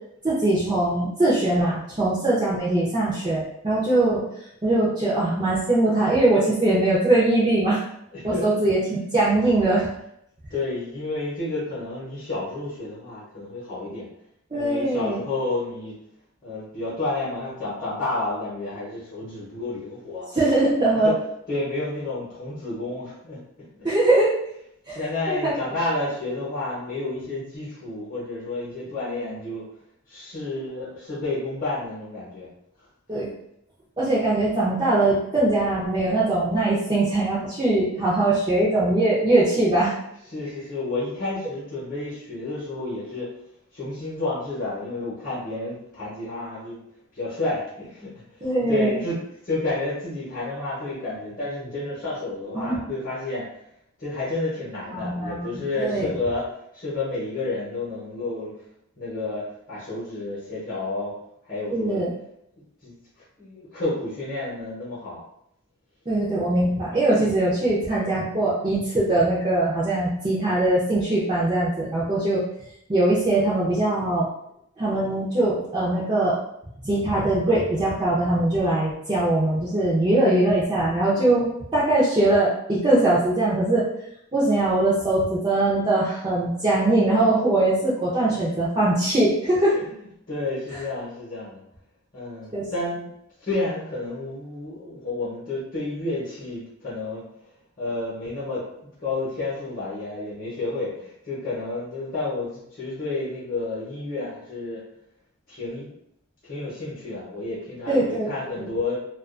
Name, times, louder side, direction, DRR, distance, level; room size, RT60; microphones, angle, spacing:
voice 1, 0.2-4.3 4.6-7.8 8.2-9.9 14.5-15.2 20.3-21.1 23.8-24.3 24.9-25.6 33.1-33.3 34.0-39.9 48.4-49.0 52.5-52.8 54.9-56.1 61.7-62.1 66.1-72.4 72.9-74.3 74.8-76.4 76.8-83.9 84.3-89.8 90.7-90.8 92.5-92.7 107.9-108.3 108.6-108.7, right 2 dB, 20° right, -8 dB, 0.5 m, -21 dB
voice 2, 8.1-8.6 10.5-14.1 14.5-15.9 16.4-20.3 20.9-21.2 21.5-23.4 24.9-29.6 30.1-32.5 40.3-43.3 43.7-46.8 47.2-49.2 49.4-53.5 54.0-56.5 56.7-58.5 59.0-61.1 61.5-62.1 62.8-63.0 63.4-65.2 66.4-66.7 89.7-91.6 92.1-93.1 93.4-97.2 97.8-98.6 99.0-104.8 105.5-105.9 106.4-108.9, left 2 dB, 40° left, -8 dB, 0.8 m, -30 dB
2.3 x 2.3 x 2.4 m, 0.75 s
head